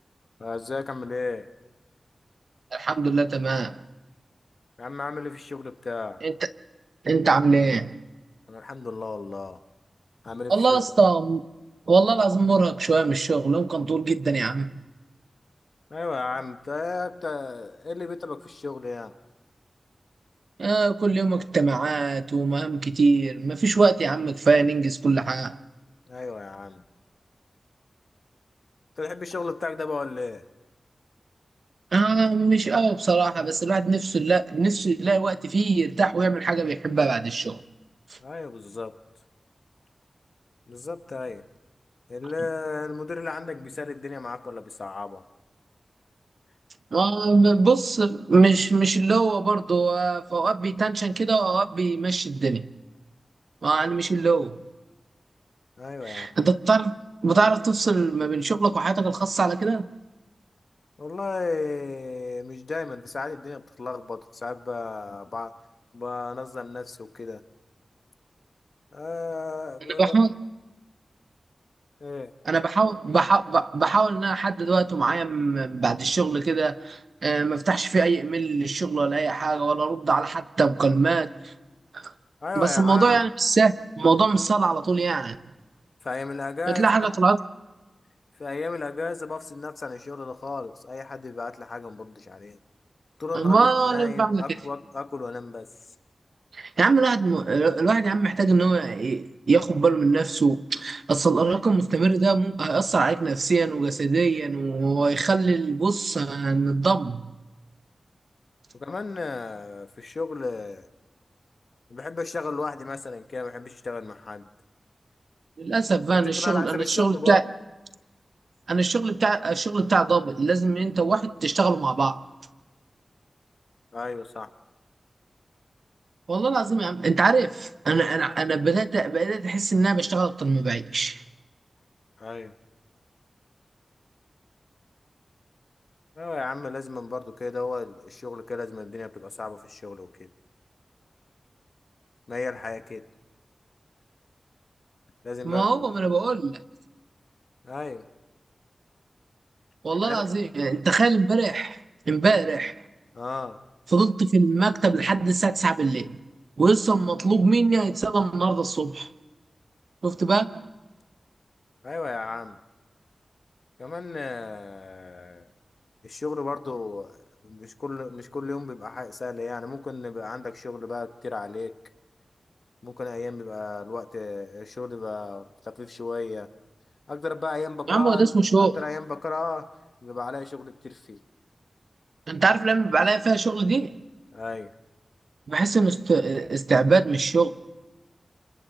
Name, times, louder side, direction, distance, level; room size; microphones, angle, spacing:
voice 1, 0.4-1.5 4.8-6.2 8.5-9.6 10.2-10.8 15.9-19.1 26.1-26.9 29.0-30.4 38.2-39.0 40.7-41.5 42.1-45.2 55.8-56.4 61.0-65.6 65.9-67.4 68.9-70.2 72.0-72.3 82.4-83.3 86.0-87.2 88.4-92.6 93.2-95.7 101.4-101.6 108.7-110.9 111.9-114.5 116.1-117.4 123.9-124.5 132.2-132.5 136.2-140.3 142.3-143.1 145.2-145.9 147.6-148.0 150.0-150.3 153.1-153.6 161.8-162.6 163.8-165.5 166.0-167.2 167.4-171.7 172.8-176.5 177.1-179.7 180.0-181.2 184.3-184.7, left 3 dB, 60° left, 0.9 m, -34 dB
voice 2, 2.7-3.8 6.2-6.3 7.0-8.0 10.5-11.4 11.9-14.7 20.6-25.6 31.9-37.6 46.9-52.7 53.6-54.6 56.1-56.9 57.2-59.9 70.0-70.3 72.5-81.5 82.0-82.1 82.6-85.4 86.7-87.4 93.3-94.4 96.6-107.3 115.6-117.4 118.7-122.2 126.3-131.2 145.4-146.6 149.8-151.8 152.1-152.7 153.9-156.2 156.6-159.1 160.0-160.7 177.9-178.7 182.3-184.0 185.5-187.7, right 4 dB, 70° right, 0.7 m, -22 dB
30.0 x 26.5 x 3.9 m
wide cardioid pair, 100°, 0 cm